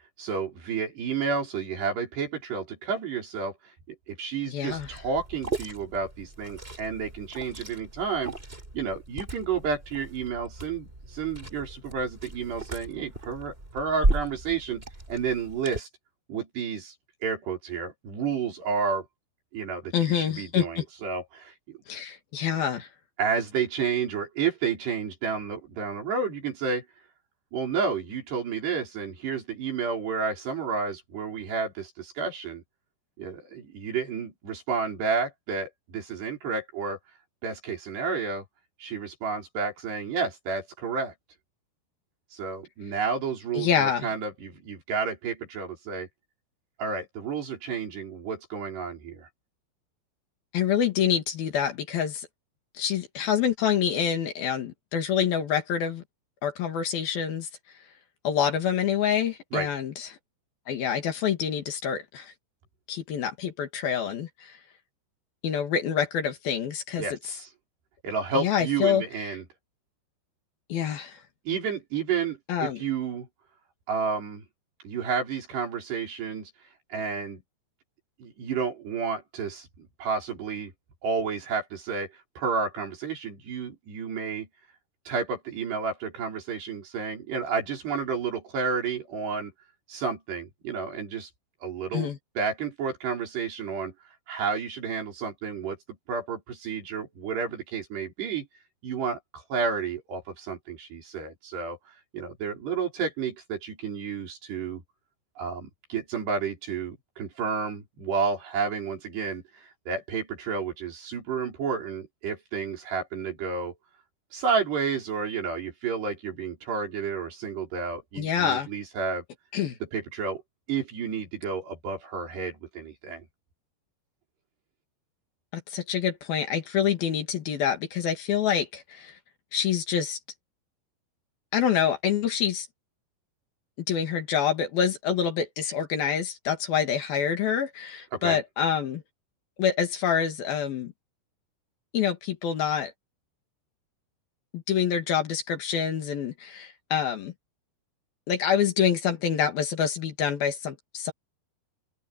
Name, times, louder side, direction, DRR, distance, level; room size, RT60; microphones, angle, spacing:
voice 1, 0.2-3.5 3.9-8.4 8.7-15.9 16.3-16.9 17.2-19.1 19.5-21.8 23.2-26.9 27.5-32.6 33.2-37.0 37.4-38.4 38.8-41.1 42.3-46.1 46.8-49.3 59.5-59.7 67.0-67.5 68.0-69.4 71.5-73.3 73.9-74.5 74.8-76.5 76.9-77.4 78.2-80.7 81.0-82.1 82.4-84.5 85.1-89.5 89.9-91.3 91.6-92.1 92.4-93.9 94.3-95.8 96.1-98.5 98.8-101.8 102.1-104.8 105.4-113.7 114.3-119.2 119.8-120.4 120.7-123.3 138.1-138.4, right 5 dB, 70° right, 7.6 m, -31 dB
voice 2, 4.5-4.9 19.9-20.8 21.9-22.9 43.5-44.1 50.5-52.3 52.8-56.0 56.4-57.5 58.2-60.1 60.7-62.3 62.9-64.6 65.4-67.1 68.4-69.4 70.7-71.2 72.5-72.8 91.9-92.2 118.2-118.7 119.5-119.8 125.5-129.1 129.5-130.2 131.5-132.7 133.9-139.0 139.6-140.9 141.9-142.9 144.5-147.3 148.3-151.1, left 8 dB, 60° left, 3.5 m, -26 dB
Liquid, 4.7-15.8, right 2 dB, 15° right, 4.1 m, -35 dB
open air
omnidirectional pair, 5.1 m